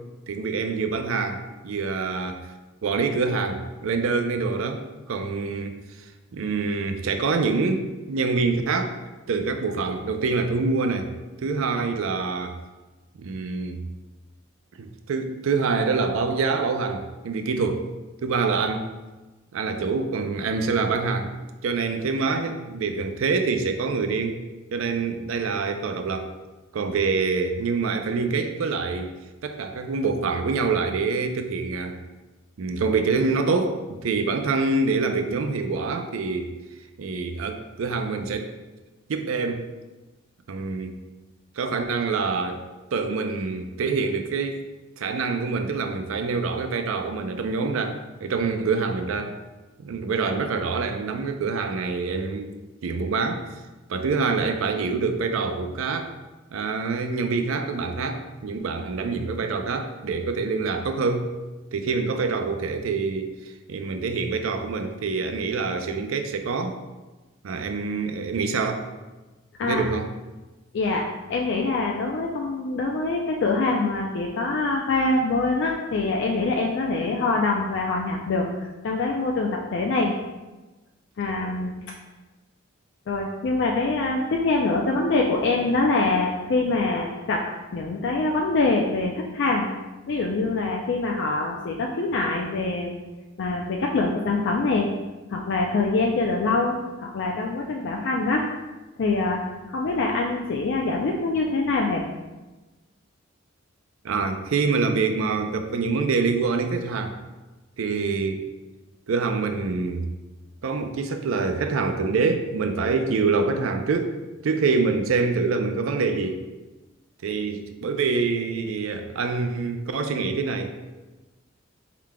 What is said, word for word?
Thiện việc em vừa bán hàng vừa quản lý cửa hàng, lên đơn lên đồ đó. Còn ừm, sẽ có những nhân viên khác từ các bộ phận. Đầu tiên là thu mua này, thứ hai là ừm, thứ thứ hai đó là báo giá, bảo hành, nhân viên kỹ thuật, thứ ba là anh anh là chủ, còn em sẽ là bán hàng. Cho nên thế má việc cần thế thì sẽ có người riêng, cho nên đây là tòa độc lập. Còn về nhưng mà em phải liên kết với lại tất cả các bộ phận với nhau lại để thực hiện ừ, công việc cho nó tốt. Thì bản thân để làm việc nhóm hiệu quả thì, thì ở cửa hàng mình sẽ giúp em um, có khả năng là tự mình thể hiện được cái khả năng của mình, tức là mình phải nêu rõ cái vai trò của mình ở trong nhóm ra, ở trong cửa hàng mình ra. Vai trò rất là rõ là em nắm cái cửa hàng này, em chuyện buôn bán. Và thứ hai là em phải hiểu được vai trò của các à, nhân viên khác, các bạn khác, những bạn đảm nhiệm các vai trò khác để có thể liên lạc tốt hơn. Thì khi mình có vai trò cụ thể thì, thì mình thể hiện vai trò của mình thì anh nghĩ là sự liên kết sẽ có. À, em em nghĩ sao? Thấy được À, không? dạ, em nghĩ là đối với công đối với cái cửa hàng mà chỉ có hoa bôi á, thì em nghĩ là em có thể hòa đồng và hòa nhập được trong cái môi trường tập thể này. À, rồi nhưng mà cái à, tiếp theo nữa, cái vấn đề của em đó là khi mà gặp những cái vấn đề về khách hàng, ví dụ như là khi mà họ sẽ có khiếu nại về à, về chất lượng của sản phẩm này, hoặc là thời gian chờ đợi lâu, hoặc là trong quá trình bảo hành đó, thì à, không biết là anh sẽ giải quyết nó như thế nào vậy? À, khi mà làm việc mà gặp những vấn đề liên quan đến khách hàng thì cửa hàng mình có một chính sách là khách hàng thượng đế, mình phải chiều lòng khách hàng trước trước khi mình xem thử là mình có vấn đề gì. Thì bởi vì anh có suy nghĩ thế này,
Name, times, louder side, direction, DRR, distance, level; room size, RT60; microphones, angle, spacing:
voice 1, 0.3-2.5 2.8-8.9 9.3-12.6 13.2-13.9 14.8-17.8 18.2-18.9 19.5-21.3 21.6-24.4 24.7-26.3 26.7-29.1 29.4-32.0 32.6-36.5 37.0-38.5 39.1-39.7 40.5-41.0 41.6-42.6 42.9-44.6 45.0-49.3 49.8-52.5 52.8-53.4 53.9-56.1 56.5-61.3 61.7-66.8 67.4-68.9 69.6-70.1 104.0-107.1 107.8-108.4 109.1-110.1 110.6-114.1 114.4-116.4 117.2-120.7, right 4 dB, 75° right, 7 dB, 0.4 m, -26 dB
voice 2, 71.3-80.2 81.2-81.8 83.1-87.4 87.7-89.7 90.1-92.9 93.4-94.9 95.3-98.4 99.0-99.4 99.7-102.0, left 3 dB, 55° left, 0 dB, 0.4 m, -24 dB
4.6 x 3.7 x 2.2 m, 1.1 s
head